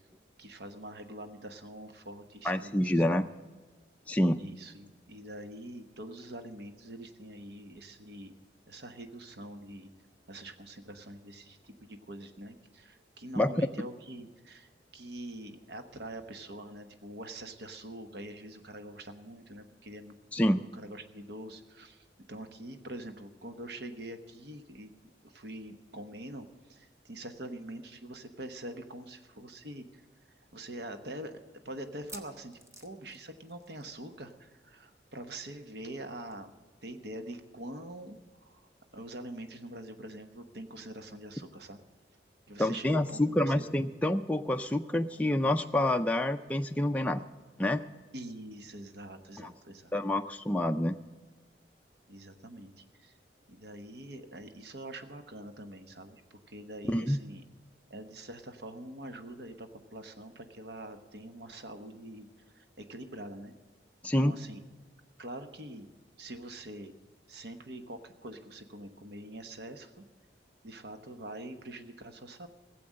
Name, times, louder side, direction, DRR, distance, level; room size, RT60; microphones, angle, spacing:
voice 1, 0.4-3.2 4.3-8.3 8.7-9.9 10.3-20.1 20.7-24.9 25.2-30.0 30.5-31.4 31.6-36.5 36.8-38.5 38.9-41.8 42.5-43.7 48.1-49.9 52.1-53.1 53.5-57.4 57.9-62.3 62.5-63.5 64.1-64.6 65.2-65.9 66.2-66.9 67.3-70.0 70.6-72.5, right 1 dB, 70° right, 7 dB, 1.1 m, -45 dB
voice 2, 2.4-3.2 4.1-4.4 13.4-13.7 20.3-20.6 42.6-47.2 47.6-47.8 49.4-49.5 49.9-50.9 56.9-57.2 64.0-64.3, left 1 dB, 10° left, 5 dB, 0.3 m, -27 dB
sound 1, 31.9-34.0 34.3-34.5 34.7-34.8 36.3-36.4, right 2 dB, 15° right, 0.9 m, -51 dB
16.0 x 7.7 x 7.5 m, 1.4 s
head